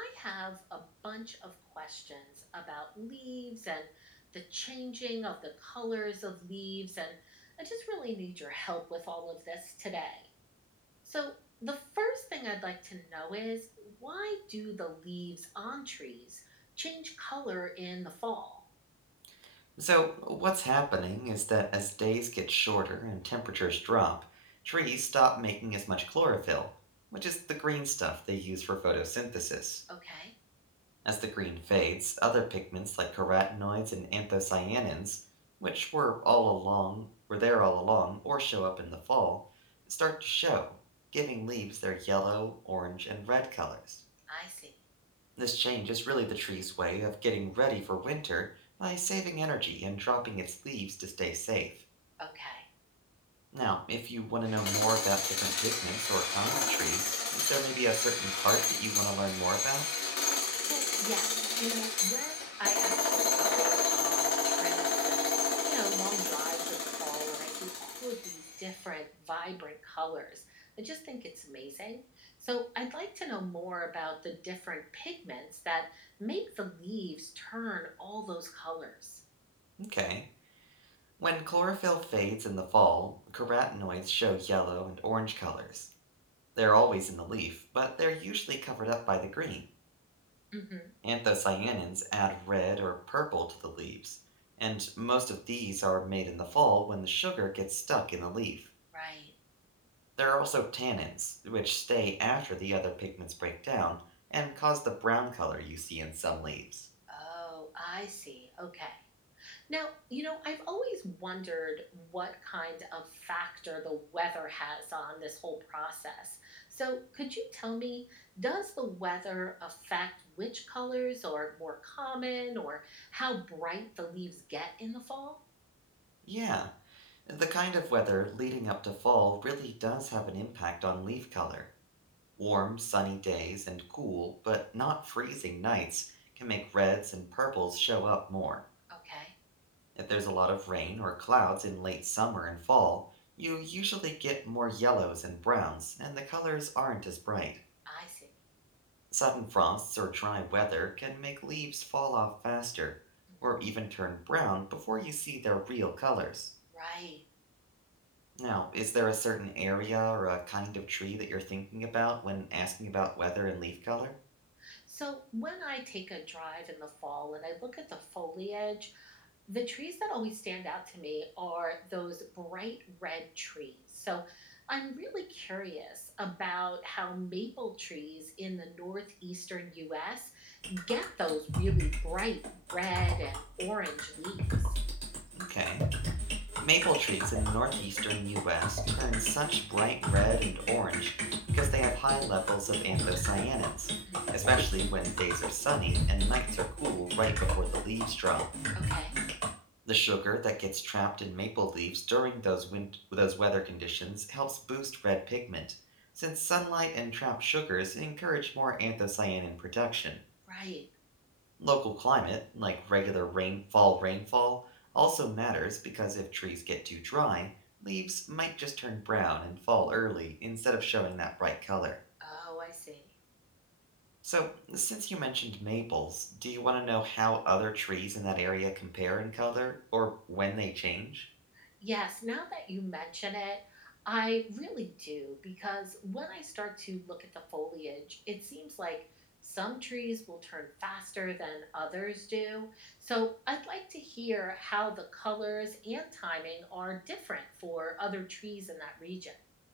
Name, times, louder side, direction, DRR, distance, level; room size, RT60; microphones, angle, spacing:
voice 1, 0.0-10.2 11.0-11.3 11.6-18.6 29.9-30.3 44.3-44.7 52.2-52.7 60.2-79.2 90.5-90.9 98.9-99.3 107.1-109.0 109.4-125.4 138.9-139.3 147.9-148.2 156.7-157.2 164.6-167.6 167.9-184.8 194.1-194.2 198.7-199.1 210.5-210.8 222.2-223.1 231.5-239.0 239.4-249.3, right 1 dB, 5° right, 1 dB, 0.4 m, -40 dB
voice 2, 19.8-24.2 24.6-26.7 27.1-29.8 31.0-35.2 35.6-39.4 40.0-40.7 41.1-44.0 45.4-48.5 48.8-51.7 53.5-59.9 79.8-80.2 81.2-85.9 86.6-89.6 91.0-94.2 94.6-98.6 100.2-104.0 104.3-106.9 126.3-131.7 132.4-136.1 136.4-138.6 140.0-143.1 143.4-147.5 149.1-152.9 153.4-156.5 158.4-164.2 185.4-185.8 186.3-193.9 194.3-198.5 199.9-205.7 206.2-210.2 211.6-217.5 217.8-222.0 224.2-231.3, right 3 dB, 75° right, 6 dB, 0.6 m, -31 dB
sound 1, 54.5-68.6, left 5 dB, 50° left, 0.6 m, -32 dB
sound 2, 180.6-199.5, right 1 dB, 30° right, 0.9 m, -33 dB
3.1 x 2.2 x 3.5 m, 0.37 s
head